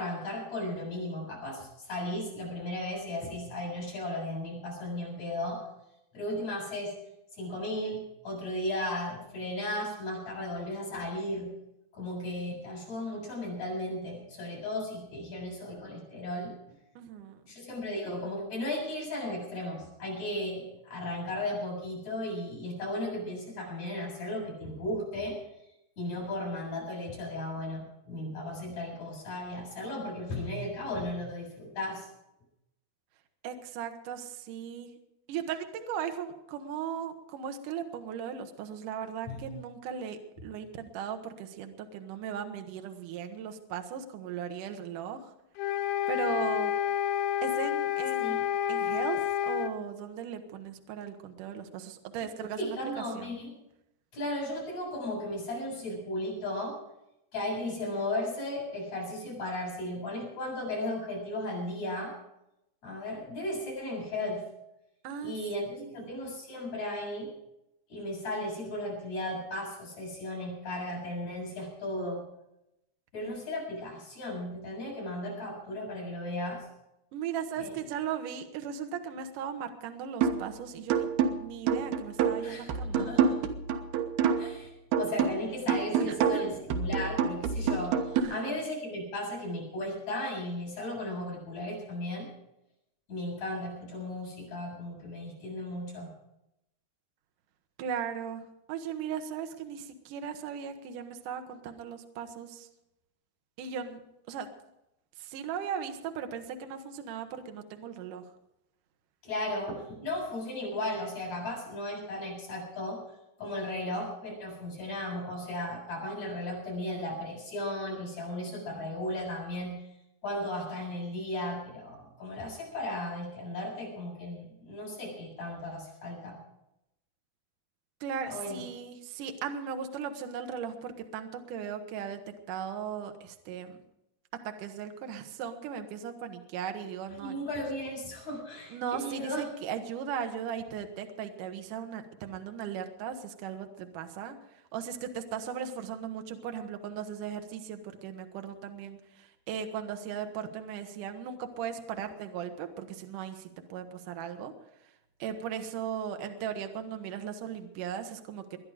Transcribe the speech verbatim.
arrancar con lo mínimo, capaz salís la primera vez y decís, ay, no llego a los diez mil pasos ni en pedo, pero última haces cinco mil, otro día frenás, más tarde volvés a salir, como que te ayuda mucho mentalmente, sobre todo si te dijeron eso del colesterol. Uh-huh. Yo siempre digo, como que no hay que irse a los extremos, hay que arrancar de a poquito y, y está bueno que pienses también en hacer lo que te guste y no por mandato el hecho de, ah, bueno, mi papá hace tal cosa y hacerlo, porque al fin y al cabo no lo disfrutás. Exacto, sí. Yo también tengo iPhone. ¿Cómo, cómo es que le pongo lo de los pasos? La verdad que nunca le, lo he intentado porque siento que no me va a medir bien los pasos como lo haría el reloj. Pero, ¿es en, en, sí. en Health o dónde le pones para el conteo de los pasos? ¿O te descargas sí, una aplicación? Me, claro, yo tengo como que me sale un circulito que ahí te dice moverse, ejercicio y parar. Si le pones cuánto querés de objetivos al día, a ver, debe ser en Health. Ah, y entonces lo tengo siempre ahí y me sale círculo de actividad, pasos, sesiones, carga, tendencias, todo. Pero no sé la aplicación, te tendría que mandar captura para que lo veas. Mira, sabes eh. que ya lo vi y resulta que me ha estado marcando los pasos y yo ni idea que me estaba ya marcando. O sea, tenés que salir si con el celular, pero qué sé yo. A mí a veces que me pasa que me cuesta y me salgo con los auriculares también. Me encanta, escucho música, como que me distiende mucho. Claro. Oye, mira, ¿sabes que ni siquiera sabía que ya me estaba contando los pasos? Y yo, o sea, sí lo había visto, pero pensé que no funcionaba porque no tengo el reloj. Claro, no funciona igual, o sea, capaz no es tan exacto como el reloj, pero no funciona, o sea, capaz en el reloj te mide la presión y según eso te regula también cuánto gastas en el día, pero como lo haces para distenderte, como que no sé qué tanto hace falta. Claro, bueno. sí, sí, a mí me gusta la opción del reloj porque tanto que veo que ha detectado este, ataques del corazón que me empiezo a paniquear y digo, no. Nunca vi eso. No, sí, dice que ayuda, ayuda y te detecta y te avisa, una, te manda una alerta si es que algo te pasa o si es que te estás sobreesforzando mucho, por ejemplo, cuando haces ejercicio, porque me acuerdo también Eh, cuando hacía deporte me decían nunca puedes parar de golpe porque si no ahí sí te puede pasar algo. Eh, por eso en teoría cuando miras las olimpiadas es como que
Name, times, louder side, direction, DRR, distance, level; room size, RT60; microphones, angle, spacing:
voice 1, 0.0-5.6 6.1-7.0 7.4-11.5 11.9-16.5 17.5-25.4 26.0-32.1 39.3-39.5 48.2-48.5 52.2-52.3 52.6-53.6 54.1-56.8 57.3-62.2 62.8-64.4 65.2-67.3 67.9-72.2 73.1-76.7 77.5-77.7 82.4-83.5 84.4-84.7 85.0-92.3 93.1-96.1 109.2-113.1 113.4-119.8 120.2-126.4 128.3-128.6 137.2-139.5, left 1 dB, 45° left, -3 dB, 8.8 m, -35 dB
voice 2, 17.0-17.4 33.4-34.9 35.3-45.3 46.1-46.7 47.4-53.4 65.0-65.3 65.8-66.1 77.1-81.1 81.4-83.1 86.0-86.5 88.2-88.7 97.8-98.4 98.7-102.7 103.6-104.0 104.3-104.5 105.2-108.2 118.6-118.9 128.0-133.8 134.4-137.4 138.7-144.4 144.7-154.5 155.2-158.6, right 8 dB, 65° right, 6 dB, 2.6 m, -37 dB
sound 1, 45.6-49.7, left 10 dB, 85° left, 3.1 m, -29 dB
sound 2, 80.2-80.5 80.9-84.6 84.9-88.2, right 7 dB, 85° right, 3.1 m, -28 dB
22.5 x 10.5 x 5.0 m, 0.85 s
omnidirectional pair, 4.4 m